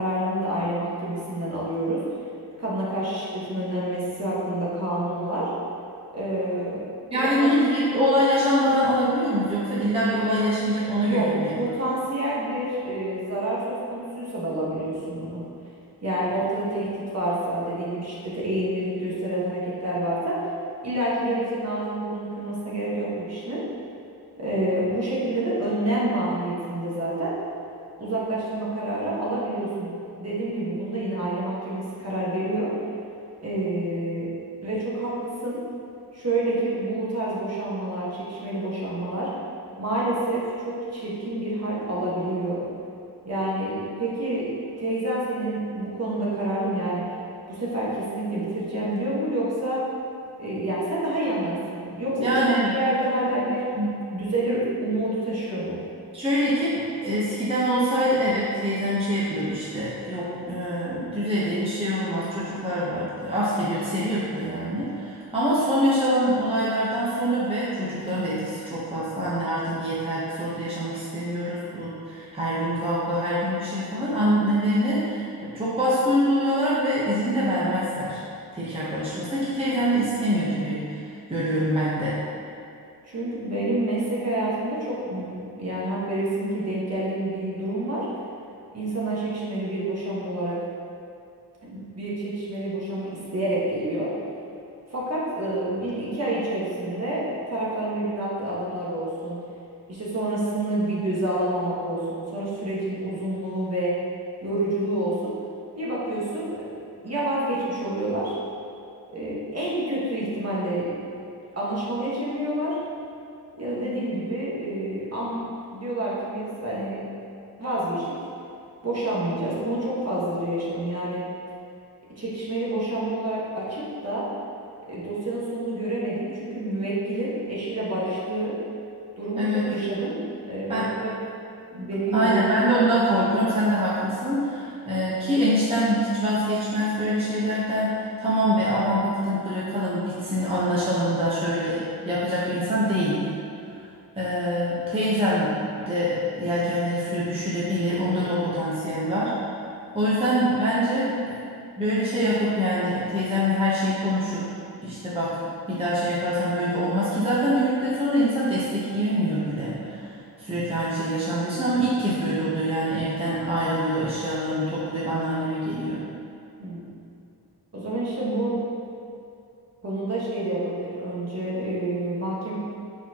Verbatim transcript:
kararını da Aile Mahkemesi'nden alıyoruz. Kadına karşı şiddetin önlenmesi hakkında kanun var. Ee, yani ilk bir olay yaşanmadan alabiliyor muyuz? Yoksa dilden bir olay yaşanacak onu yok mu? Potansiyel bir e, zarar söz konusuysa da alabiliyorsun bunu. Yani ortada tehdit varsa, dediğim gibi şiddete eğilimli gösteren hareketler varsa illaki belirtinin ağzının kırmasına gerek yok bu kişinin. Ee, bu şekilde de önlem mahiyetinde zaten uzaklaştırma kararı alabiliyorsun. Dediğim gibi bunda yine Aile Mahkemesi karar veriyor. Ee, ve çok haklısın. Şöyle ki bu tarz boşanmalar, çekişmeli boşanmalar maalesef çok çirkin bir hal alabiliyor. Yani peki teyzen senin bu konuda kararın yani bu sefer kesinlikle bitireceğim diyor mu yoksa e, yani sen daha iyi anlarsın. Yoksa yani ileride hala bir düzelir umudu taşıyor mu? Şöyle ki eskiden olsaydı evet teyzem şey yapıyordu işte yok e, düzelir bir şey olmaz çocuklar var askerleri seviyordu yani. Ama son yaşanan olaylardan sonra ve çocukların etkisi çok fazla. Anne artık yeter biz orada yaşamak istemiyoruz. Her gün kavga, her gün bir şey falan. Annelerine çok baskı uyguluyorlar ve izin de vermezler tekrar barışmasına ki teyzem de istemiyor gibi görüyorum ben de. Çünkü benim meslek hayatımda çok yani hak verirsin ki denk geldiğim bir durum var. İnsanlar çekişmeli bir boşanma olarak bir çekişmeli boşanma isteyerek geliyor. Fakat bir iki ay içerisinde tarafların birbirine attığı adımlar olsun, işte sonrasını bir göze alamamak olsun, sonra sürecin uzunluğu ve yoruculuğu olsun. Bir bakıyorsun ya vazgeçmiş oluyorlar, en kötü ihtimalle anlaşmaya çeviriyorlar ya da dediğim gibi am diyorlar ki biz hani vazgeçtik, boşanmayacağız. Bunu çok fazla yaşadım yani çekişmeli boşanma olarak açıp da dosyanın sonunu göremedim çünkü müvekkilin eşiyle barıştığı durumu evet. yaşadım. Ben, benim aynen ben de ondan korkuyorum, sen de haklısın. Ee, ki enişten hiç vazgeçmez böyle şeylerden tamam be aman bıktık bırakalım bitsin anlaşalım da şöyle yapacak bir insan değil. Ee, teyzem de yelkenleri suya düşürebilir, onda da potansiyel var. O yüzden bence böyle şey yapıp yani teyzemle her şeyi konuşup İşte bak bir daha şey yaparsan böyle olmaz ki zaten öldükten sonra insan destekleyemiyor bile. Sürekli her şey yaşandığı için ama ilk kez böyle oluyor yani evden ayrılıyor, eşyalarını topluyor, anneanneme geliyor. O zaman işte bu konuda şey de yapabilir. Önce e, mahkeme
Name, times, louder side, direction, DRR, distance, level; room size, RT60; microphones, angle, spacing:
voice 1, 0.0-2.0 2.6-5.5 6.1-6.8 7.1-7.9 11.0-11.3 11.5-15.4 16.0-20.4 20.8-23.6 24.4-27.3 28.0-32.7 33.4-34.3 34.6-35.6 36.1-39.3 39.8-42.6 43.2-47.0 47.5-49.8 50.4-53.6 54.1-55.8 83.1-88.1 88.7-90.6 91.6-94.1 94.9-99.4 99.9-103.9 104.4-105.3 105.8-106.6 107.0-108.4 109.1-110.9 111.6-112.8 113.6-115.4 115.7-117.0 117.6-118.1 118.8-121.2 122.1-124.3 124.9-128.6 129.2-130.2 130.4-131.1 131.7-132.4 166.6-166.9 167.7-168.6 169.8-172.5, right 1 dB, 40° right, -7 dB, 1.4 m, -28 dB
voice 2, 7.1-11.5 52.2-52.8 53.7-53.9 56.1-78.2 78.5-81.0 81.3-82.2 129.4-129.7 130.7-130.9 131.7-137.9 138.2-143.2 144.2-149.3 149.9-151.4 151.8-154.5 154.8-155.4 155.7-160.1 160.4-166.0, equal, 15° right, -9 dB, 0.9 m, -24 dB
8.8 x 4.3 x 2.9 m, 2.5 s
wide cardioid pair, 160°, 40 cm